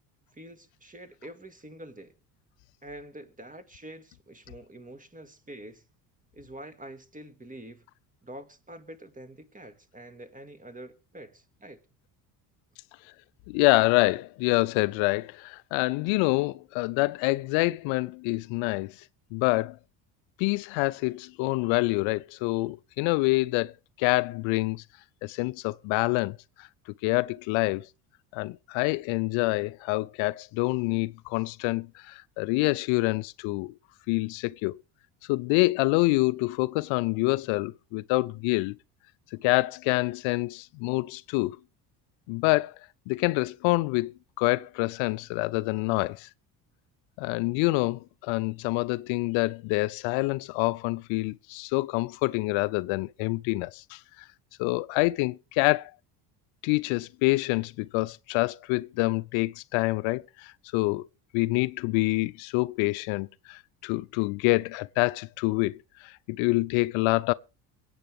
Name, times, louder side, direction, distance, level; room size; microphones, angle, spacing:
voice 1, 0.4-2.1 2.8-5.8 6.3-7.8 8.2-11.8, right 1 dB, 15° right, 2.0 m, -46 dB
voice 2, 13.5-18.9 19.3-19.8 20.4-24.8 25.2-26.7 27.0-27.9 28.3-33.7 34.1-34.8 35.3-38.8 39.3-41.6 42.3-42.7 43.1-46.3 47.2-54.3 54.6-55.9 56.6-61.1 61.3-67.3, left 23 dB, 70° left, 0.6 m, -26 dB
23.0 x 8.6 x 3.6 m
supercardioid pair, 80°, 48 cm